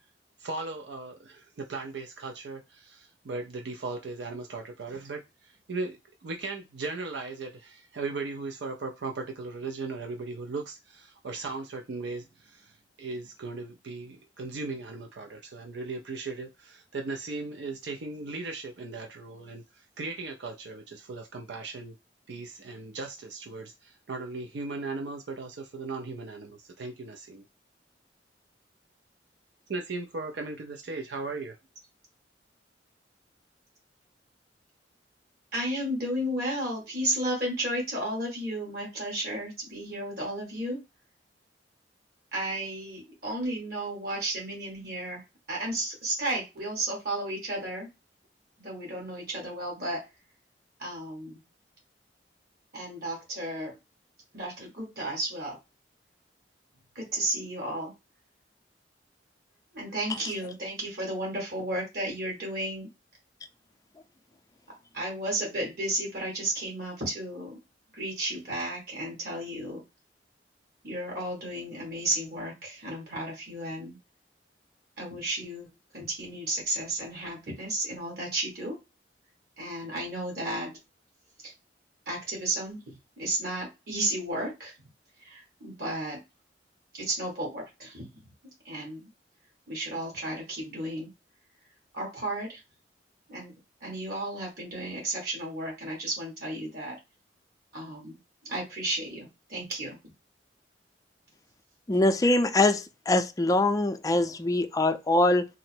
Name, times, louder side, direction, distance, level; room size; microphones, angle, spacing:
voice 1, 0.4-21.9 22.3-27.5 29.7-31.6, right 3 dB, 75° right, 0.5 m, -37 dB
voice 2, 35.5-40.8 42.3-47.9 48.6-50.0 50.8-51.4 52.7-53.7 54.3-55.6 56.9-57.9 59.7-62.9 64.9-67.6 67.9-69.8 70.8-74.0 75.0-75.7 75.9-78.8 79.6-80.7 81.4-81.5 82.0-82.8 83.2-84.7 85.2-86.2 86.9-88.1 88.6-89.1 89.7-91.1 91.9-92.6 93.3-93.5 93.8-97.0 97.7-98.2 98.5-100.0, right 1 dB, 60° right, 1.6 m, -33 dB
voice 3, 101.9-105.5, left 2 dB, 20° left, 0.4 m, -23 dB
3.7 x 2.0 x 4.3 m
head